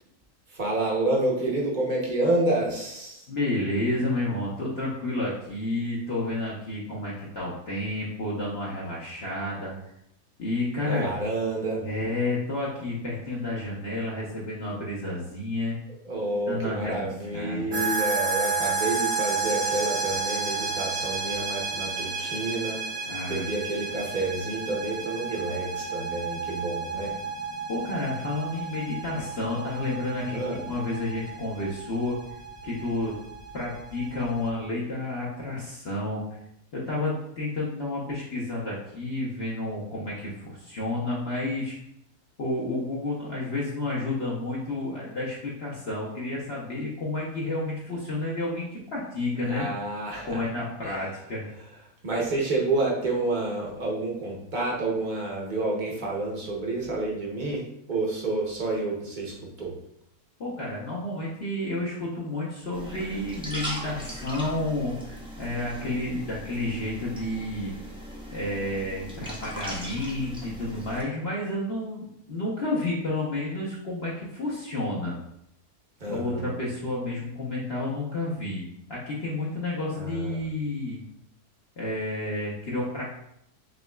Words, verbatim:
Fala, Alan, meu querido, como é que andas? Beleza, meu irmão, tô tranquilo aqui, tô vendo aqui como é que tá o tempo, dando uma relaxada. E, Na cara, varanda. é, tô aqui pertinho da janela, recebendo uma brisazinha, Oh, dando que uma relaxada. maravilha! Eu acabei de fazer aquela também, meditação minha ma- matutina. Bebi Ah, aquele cafezinho também, tô no relax também, que bom, né? pô, cara, falando em meditação, eu tava lembrando aqui que Ah, uma vez a gente conversou que tu pratica uma lei da atração. Eu tava tentando dar uma pesquisada aqui, vendo como é que funciona, mas O, o Google não- às vezes não ajuda muito a dar explicação. Eu queria saber como é que realmente funciona de alguém que pratica, né? Como é ah, na prática. mas você chegou a ter uma, algum contato, alguma, viu alguém falando sobre isso além de mim? Ou sou só eu que você escutou? Pô, cara, normalmente eu escuto muito sobre meditação, é, aquele, daquele jeito de é, para apagar a mente e tudo mais, mas eu não, nunca vi, pelo menos, como é que funciona. Outra Aham. pessoa mesmo comentar, eu nunca vi. Aqui tem muito negócio Ah. de é, quiropraxia,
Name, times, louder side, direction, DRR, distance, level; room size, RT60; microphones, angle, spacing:
voice 1, 0.5-3.3 10.8-11.8 16.0-27.1 30.3-30.6 49.4-50.5 50.8-51.0 52.0-59.7 76.0-76.5 79.9-80.4, right 2 dB, 40° right, -2 dB, 0.8 m, -29 dB
voice 2, 3.3-9.7 10.4-11.0 11.8-15.8 16.5-17.0 17.3-17.8 23.1-23.5 27.7-30.4 30.7-32.2 32.6-33.1 33.5-36.2 36.7-41.7 42.4-49.7 50.2-51.4 60.4-67.8 68.3-75.1 76.1-78.6 78.9-81.0 81.8-83.1, left 2 dB, 50° left, -5 dB, 0.9 m, -30 dB
sound 1, 17.7-34.5, right 5 dB, 65° right, 1.3 m, -32 dB
sound 2, 62.7-71.0, equal, 5° right, 0.4 m, -39 dB
6.1 x 2.8 x 2.3 m, 0.77 s
omnidirectional pair, 1.6 m